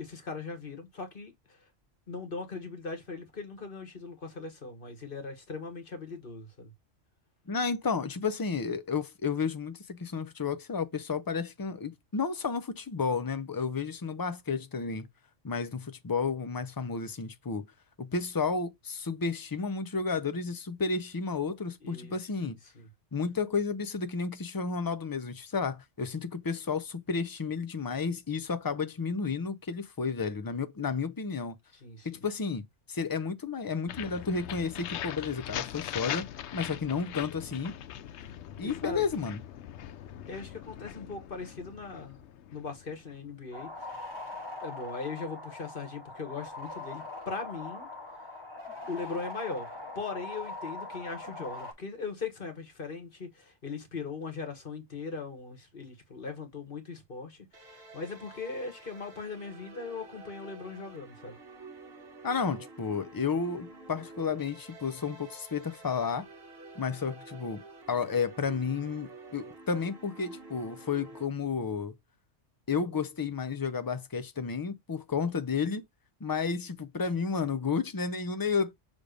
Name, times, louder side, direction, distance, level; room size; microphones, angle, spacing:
voice 1, 0.0-1.6 2.1-6.7 21.8-22.9 31.8-32.2 38.6-39.0 40.3-44.1 44.6-47.9 48.9-49.7 50.0-61.4, left 4 dB, 45° left, 1.7 m, -40 dB
voice 2, 7.5-15.1 15.4-17.7 18.0-22.6 23.1-31.6 32.0-32.6 32.9-36.3 36.5-37.8 38.6-39.4 62.2-66.3 66.8-71.9 72.7-75.8 76.2-78.7, left 5 dB, 25° left, 0.5 m, -32 dB
sound 1, 33.9-43.7, left 11 dB, 70° left, 0.8 m, -41 dB
sound 2, 43.5-51.7, left 2 dB, 20° right, 4.1 m, -42 dB
sound 3, 57.5-71.3, right 2 dB, 50° right, 1.7 m, -49 dB
6.7 x 3.5 x 5.1 m
omnidirectional pair, 1.3 m